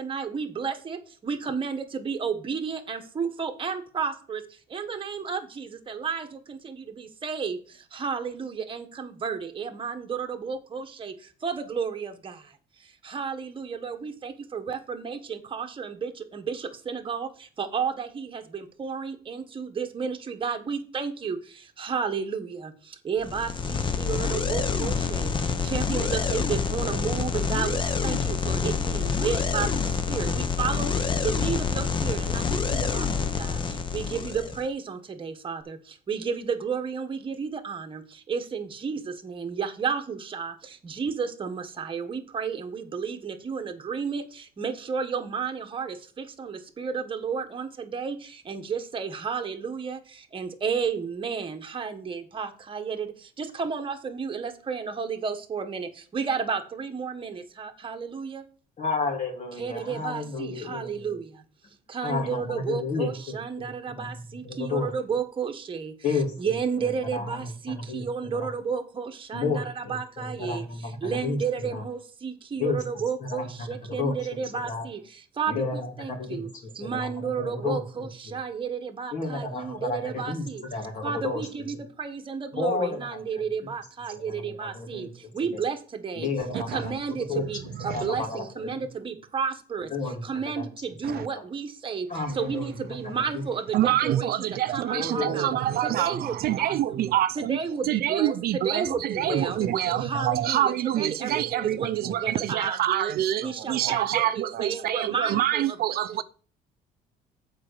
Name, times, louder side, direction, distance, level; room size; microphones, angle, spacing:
voice 1, 0.0-58.4 59.6-61.4 61.9-65.9 66.4-76.5 76.7-80.6 81.0-86.3 86.5-89.9 90.2-95.5 95.8-97.0 97.4-99.6 100.0-103.1 103.4-105.8 106.1-106.2, right 6 dB, 30° right, 1.3 m, -32 dB
sound 1, 23.2-34.7, left 5 dB, 30° left, 0.8 m, -27 dB
voice 2, 58.8-61.2 62.0-63.7 64.0-64.9 66.0-68.0 68.3-68.5 69.3-71.8 72.6-72.8 73.2-73.5 73.9-74.1 74.6-74.9 75.5-78.4 79.1-81.4 81.7-81.8 82.5-83.2 84.2-85.6 86.1-86.9 87.3-87.4 87.9-88.8 89.9-90.6 91.1-91.4 92.1-93.0 93.3-93.4 94.0-94.1 94.9-95.5 96.0-96.1 99.3-100.4 102.3-102.4 103.7-103.8, left 4 dB, 45° left, 2.9 m, -32 dB
voice 3, 87.7-88.1 91.0-91.3 92.1-92.3 93.7-97.6 97.9-106.2, right 12 dB, 65° right, 0.6 m, -26 dB
7.5 x 4.9 x 6.7 m
cardioid pair, 110°, 17 cm